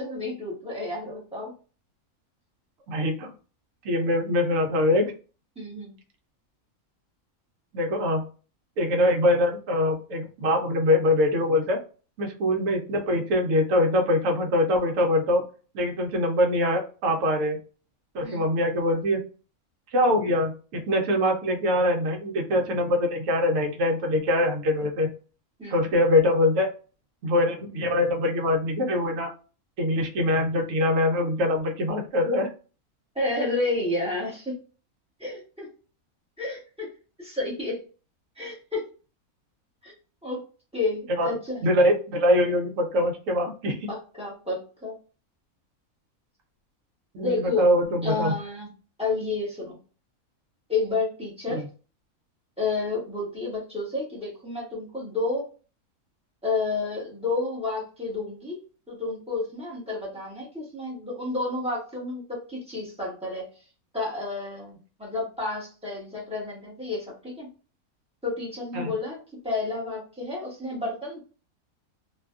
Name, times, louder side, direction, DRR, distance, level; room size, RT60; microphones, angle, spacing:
voice 1, 0.0-1.5 5.6-5.9 18.2-18.5 25.6-25.8 33.1-34.6 35.2-35.7 36.4-36.9 37.2-37.8 38.4-38.8 39.8-39.9 40.2-40.4 40.7-41.6 43.9-44.9 47.2-47.7 48.0-48.7 49.0-49.8 50.7-51.6 52.6-55.4 56.4-58.6 58.9-63.5 63.9-67.5 68.2-69.2 69.4-71.2, left 3 dB, 5° right, -5 dB, 0.7 m, -30 dB
voice 2, 2.9-3.3 3.8-5.1 7.7-8.2 8.8-11.8 12.2-15.4 15.7-17.6 18.1-19.2 19.9-25.1 25.7-26.7 27.2-29.3 29.8-32.5 41.1-41.3 41.6-43.9 47.1-48.3 51.5-51.6 68.7-68.9, left 1 dB, 70° right, 2 dB, 0.9 m, -23 dB
2.6 x 2.2 x 2.3 m, 0.36 s
omnidirectional pair, 1.5 m